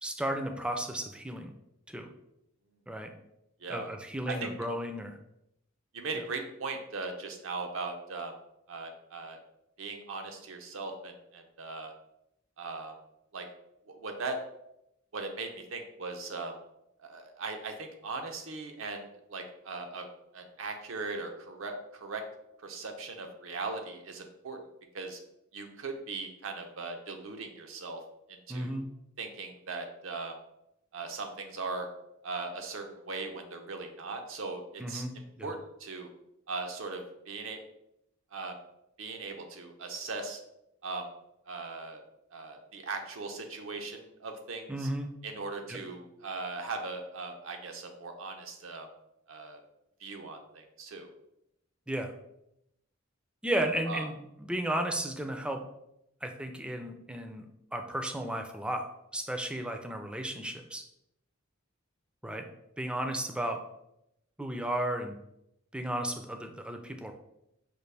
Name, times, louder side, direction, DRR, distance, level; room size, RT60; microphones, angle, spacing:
voice 1, 0.0-1.5 1.9-2.1 2.9-3.1 3.7-5.2 6.1-6.2 28.5-28.9 34.8-35.5 44.7-45.1 45.7-45.8 51.9-52.1 53.4-55.6 56.2-57.5 57.7-58.8 59.1-60.8 62.2-62.5 62.8-63.6 64.4-65.2 65.7-67.1, right 1 dB, 5° right, 5 dB, 0.4 m, -34 dB
voice 2, 5.9-8.3 8.7-9.4 9.8-11.9 12.6-12.9 13.3-13.4 13.9-14.4 15.1-16.5 17.0-20.1 20.3-22.2 22.6-24.6 24.9-25.2 25.5-28.0 28.3-28.8 29.2-30.3 30.9-31.9 32.2-35.0 35.4-36.1 36.5-37.6 38.3-38.5 39.0-40.4 40.8-41.1 41.5-42.0 42.3-44.9 45.2-48.9 49.3-49.6 50.0-51.1 53.9-54.1, right 3 dB, 85° right, 5 dB, 0.7 m, -39 dB
5.1 x 2.5 x 3.3 m, 0.82 s
head